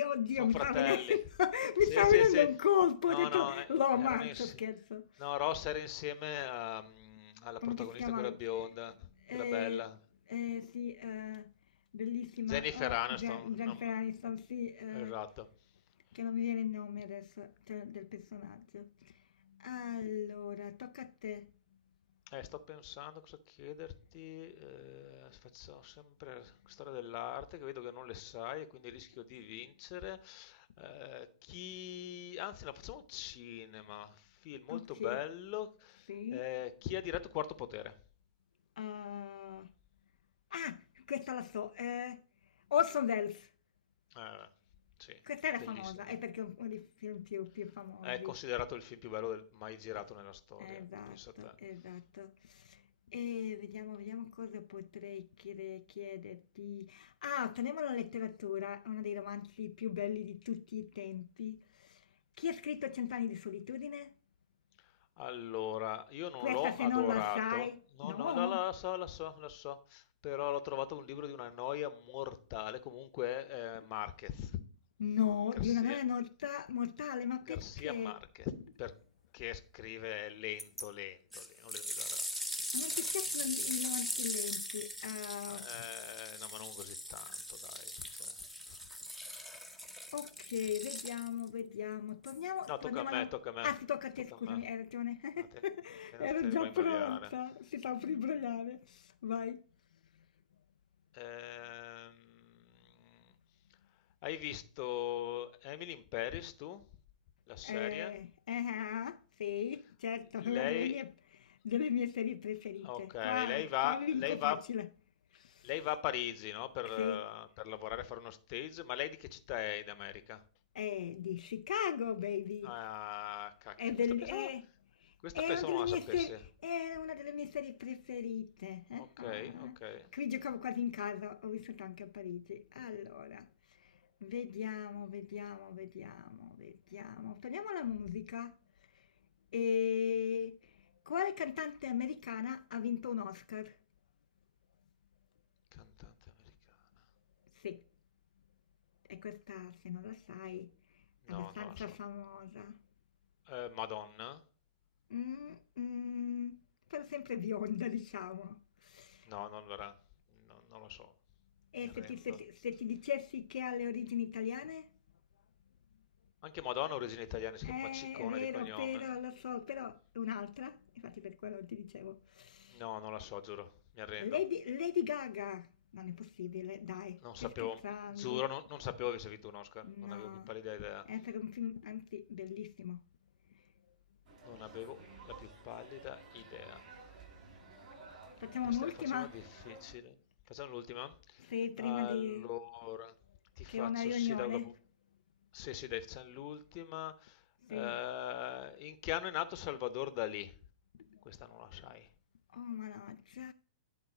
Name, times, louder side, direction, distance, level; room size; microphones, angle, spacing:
voice 1, 0.0-5.3 7.6-8.7 9.3-9.9 10.3-11.5 11.9-15.2 16.1-19.1 19.6-21.5 34.7-35.2 36.1-36.4 38.8-39.7 40.5-42.2 42.7-43.5 45.2-48.3 50.6-52.8 53.1-62.0 62.4-64.1 66.4-67.8 68.0-68.6 75.0-78.2 82.7-85.9 90.1-93.3 93.6-99.6 107.6-114.9 115.3-115.7 117.0-117.2 120.7-122.8 123.8-124.7 125.0-126.3 126.6-129.8 130.1-133.5 133.8-133.9 134.2-138.5 139.5-140.6 141.1-143.8 147.6-147.8 149.1-150.7 151.3-152.8 155.1-156.6 156.9-159.3 161.7-164.9 167.6-170.8 171.0-172.8 174.2-178.4 179.8-180.5 181.1-183.0 188.4-189.3 191.5-192.4 193.7-194.7 197.6-198.0 201.1-201.2 202.5-203.5, left 9 dB, 75° left, 0.3 m, -37 dB
voice 2, 0.5-1.2 1.9-2.5 3.1-3.7 4.0-4.5 5.2-8.9 9.3-10.0 12.5-13.9 14.9-15.5 22.3-37.9 44.1-44.5 45.0-45.2 45.6-45.7 48.0-51.5 65.2-67.7 68.0-74.6 75.6-76.0 77.5-78.5 78.8-78.9 79.3-82.7 85.5-87.9 88.2-88.4 88.7-88.8 92.7-93.7 94.4-94.6 96.1-97.3 101.1-103.3 104.2-106.8 107.5-108.2 110.4-111.0 112.8-114.6 115.6-120.4 122.6-123.8 124.3-124.5 125.2-126.4 128.9-130.1 145.7-146.1 151.2-151.8 153.5-154.4 159.3-159.9 160.3-161.1 161.8-162.4 166.4-169.0 172.7-174.4 177.2-177.8 178.1-181.1 184.4-185.0 185.2-186.8 188.6-190.2 190.5-191.5 191.8-193.1 193.6-194.6 195.5-197.4 197.7-200.5 201.2-202.1, left 13 dB, 40° left, 0.8 m, -41 dB
sound 1, 80.6-80.8 81.3-91.5 92.3-92.4, equal, ahead, 0.7 m, -40 dB
sound 2, 184.3-189.9, right 3 dB, 70° right, 4.3 m, -54 dB
10.5 x 3.8 x 4.9 m
hypercardioid pair, 130°, 4 cm